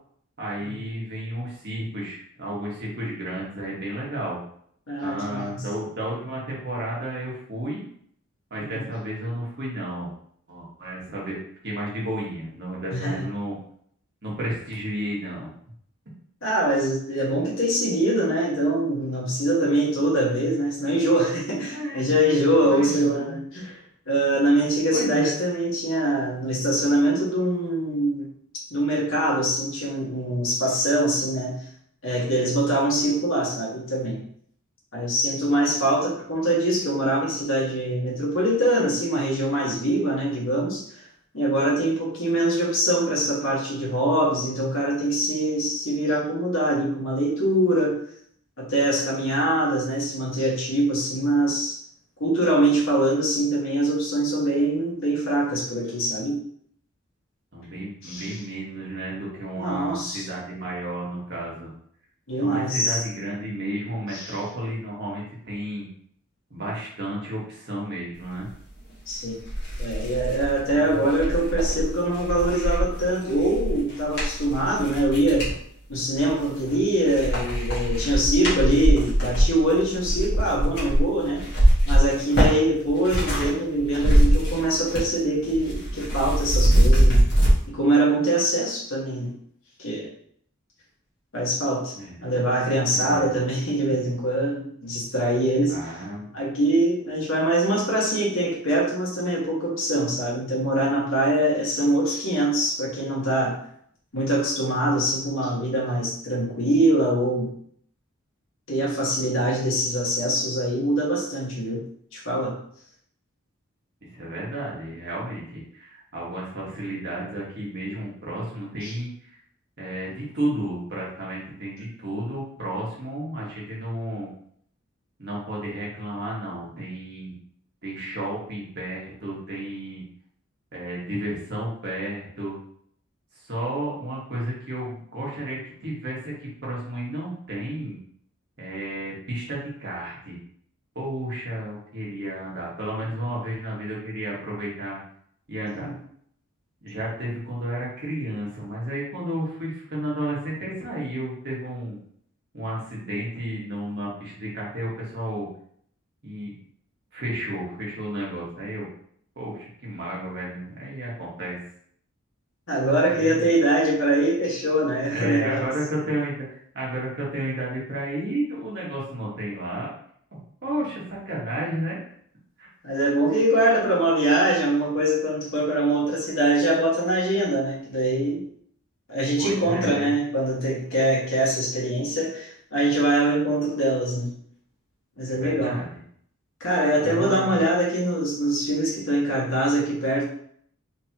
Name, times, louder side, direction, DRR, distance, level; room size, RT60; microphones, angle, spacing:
voice 1, 0.4-4.4 5.0-7.8 8.5-10.1 10.5-11.3 11.6-13.6 14.2-15.5 21.7-22.1 22.6-23.4 24.9-25.4 57.5-61.7 62.4-65.9 66.5-68.5 70.7-71.1 91.9-92.3 92.9-93.4 95.7-96.3 114.0-119.3 119.8-124.3 125.2-127.3 127.8-130.0 130.7-132.6 133.4-138.0 138.6-140.4 140.9-145.0 145.5-145.9 146.8-152.0 152.5-155.5 156.2-156.5 157.1-158.9 159.3-161.6 163.0-163.5 165.1-169.9 170.6-172.0 172.6-172.7 179.4-180.1 185.2-186.0 187.0-187.6, right 1 dB, 50° right, -4 dB, 1.5 m, -32 dB
voice 2, 4.9-5.6 8.6-8.8 12.9-13.2 16.4-23.8 24.1-28.3 28.7-31.6 32.0-34.2 34.9-40.8 41.3-48.0 48.6-51.8 52.2-56.3 58.0-58.3 59.6-60.3 62.3-63.0 64.1-64.3 69.1-69.4 69.8-75.5 75.9-81.5 81.9-87.3 87.7-89.3 89.8-90.1 91.3-95.7 96.3-103.6 104.1-107.5 108.7-111.8 112.1-112.6 118.8-118.9 145.8-145.9 162.7-165.6 172.8-178.4 179.1-184.3 185.2-185.8 186.6-190.2, right 1 dB, 70° left, -4 dB, 1.6 m, -23 dB
sound 1, 68.9-69.0 69.4-75.6 76.1-76.8 77.1-83.5 83.8-85.2 85.4-87.5, equal, 50° left, 1.6 m, -22 dB
4.2 x 3.2 x 2.9 m, 0.63 s
head